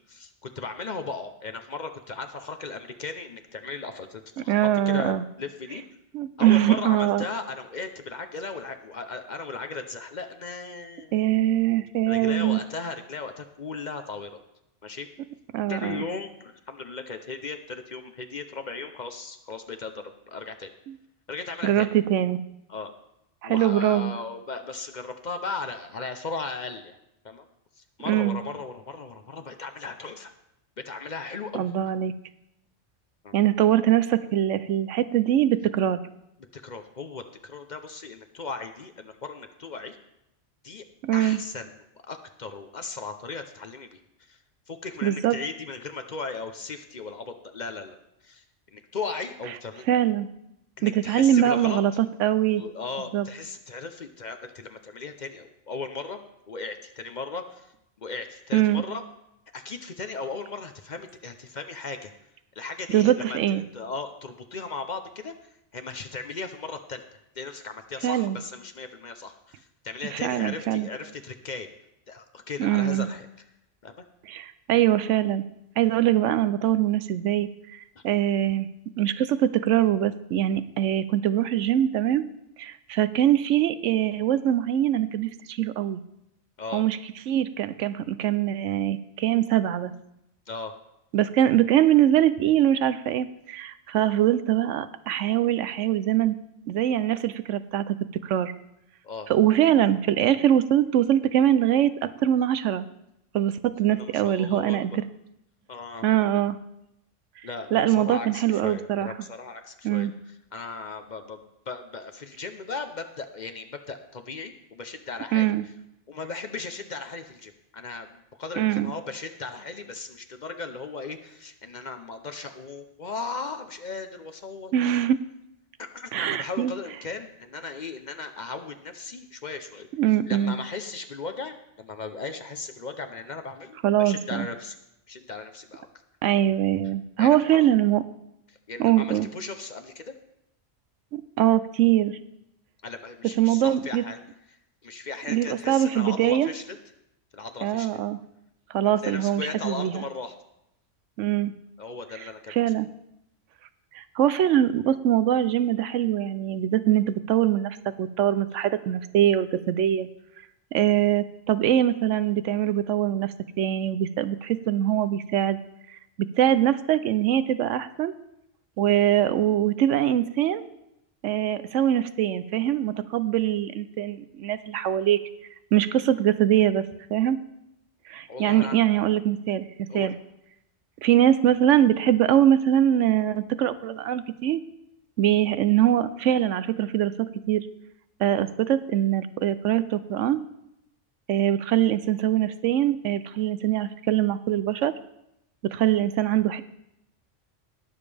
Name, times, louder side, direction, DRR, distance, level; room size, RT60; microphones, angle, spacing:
voice 1, 0.1-4.6 4.9-5.8 6.4-11.1 12.1-14.4 14.8-15.1 15.7-20.7 21.3-21.9 22.7-22.9 23.4-26.9 27.2-27.5 27.8-30.3 30.8-31.7 33.2-33.5 36.5-40.0 40.6-40.8 41.1-44.4 44.7-48.5 48.7-49.9 50.8-51.8 52.5-56.2 56.5-57.7 58.0-59.0 59.5-62.1 62.6-65.3 65.7-67.0 67.3-71.7 72.1-73.3 73.8-74.0 86.6-86.8 90.5-90.7 99.0-99.3 103.9-104.8 105.7-106.1 107.4-115.7 116.1-124.9 125.8-129.9 130.3-134.8 135.1-135.9 137.2-137.6 138.5-140.1 142.8-144.2 144.5-144.6 144.8-146.8 147.3-148.0 148.8-150.4 151.8-152.5 178.3-178.8 179.9-180.2, left 4 dB, 45° left, 7 dB, 0.7 m, -37 dB
voice 2, 4.5-5.2 6.1-7.2 11.1-12.6 15.5-16.0 21.6-22.4 23.4-24.1 28.1-28.4 31.6-32.1 33.3-36.0 41.0-41.4 45.0-45.4 49.9-50.3 50.8-52.6 53.1-53.3 58.5-58.8 62.9-63.6 68.0-68.4 70.1-70.9 72.6-73.1 74.3-75.5 75.8-77.8 78.0-78.7 79.0-82.2 82.6-86.0 86.7-87.0 87.3-89.9 91.1-96.3 96.7-98.0 98.2-98.5 99.3-102.9 103.3-105.0 106.0-106.6 107.7-109.1 109.8-110.1 115.3-115.6 118.6-118.9 124.7-125.2 126.1-126.7 130.0-130.5 133.8-134.5 136.2-138.0 138.8-139.3 141.1-142.2 143.4-144.0 145.3-146.5 147.6-148.2 148.7-150.0 151.2-151.5 152.5-152.9 153.9-160.1 160.7-165.6 166.2-168.1 168.8-170.6 171.2-175.2 175.7-176.9 177.1-177.4 178.1-180.1 181.0-184.6 185.2-187.7 188.2-190.4 191.3-194.9 195.6-196.6, right 12 dB, 85° right, 14 dB, 0.9 m, -23 dB
20.0 x 7.1 x 3.4 m, 0.82 s
omnidirectional pair, 1.2 m